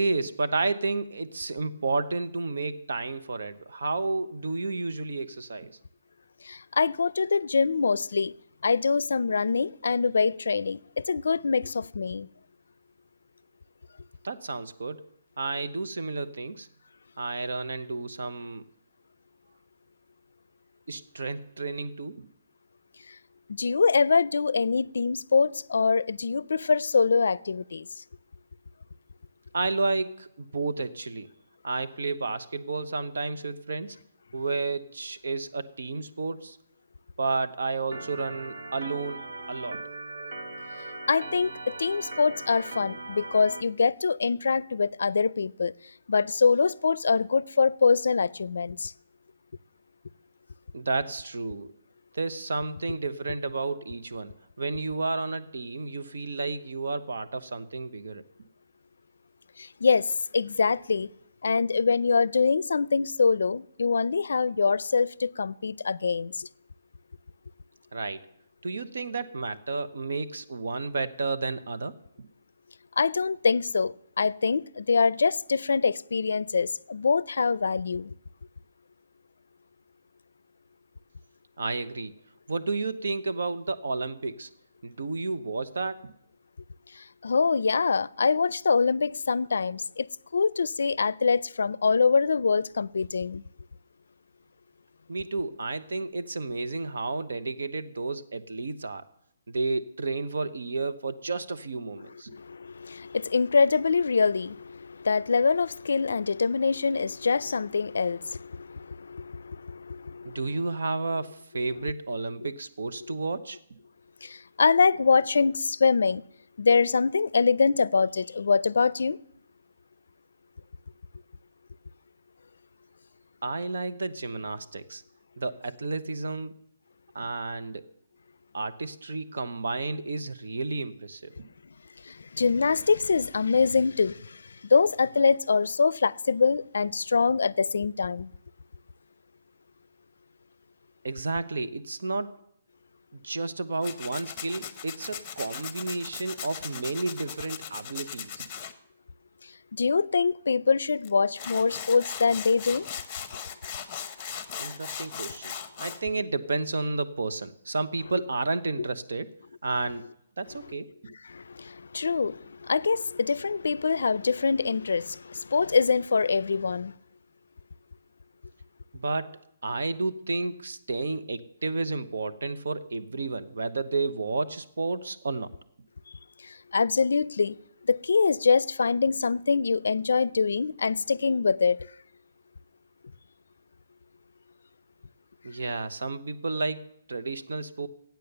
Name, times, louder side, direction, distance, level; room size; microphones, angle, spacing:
voice 1, 0.0-5.8 14.2-15.1 15.4-16.7 17.2-18.6 20.9-22.3 29.5-31.3 31.6-34.0 34.3-36.6 37.2-39.9 50.7-51.7 52.1-54.3 54.6-58.2 67.9-68.3 68.6-72.3 81.6-82.2 82.5-84.5 84.8-86.1 95.1-99.0 99.5-102.4 110.2-113.8 123.4-125.0 125.4-126.5 127.1-127.9 128.5-131.5 141.0-142.3 143.2-148.5 154.6-159.3 159.6-160.0 160.4-161.1 168.9-175.5 185.4-187.9, right 3 dB, 85° right, 1.0 m, -31 dB
voice 2, 6.4-8.3 8.6-12.3 23.1-23.2 23.5-28.0 41.1-45.7 46.1-48.9 59.6-61.1 61.4-66.5 73.0-78.1 86.9-90.1 90.3-93.4 102.3-110.5 111.8-111.9 113.1-113.2 114.2-116.2 116.6-119.2 132.0-138.3 149.7-152.9 158.8-158.9 161.1-166.9 176.4-177.6 177.8-181.9, left 5 dB, 75° left, 0.4 m, -24 dB
Organ, 37.9-43.6, right 2 dB, 60° right, 1.4 m, -39 dB
Tools, 143.8-148.7 151.0-151.1 151.4-156.0, left 8 dB, 15° left, 0.8 m, -38 dB
15.5 x 9.2 x 6.8 m
hypercardioid pair, 180°, 0 cm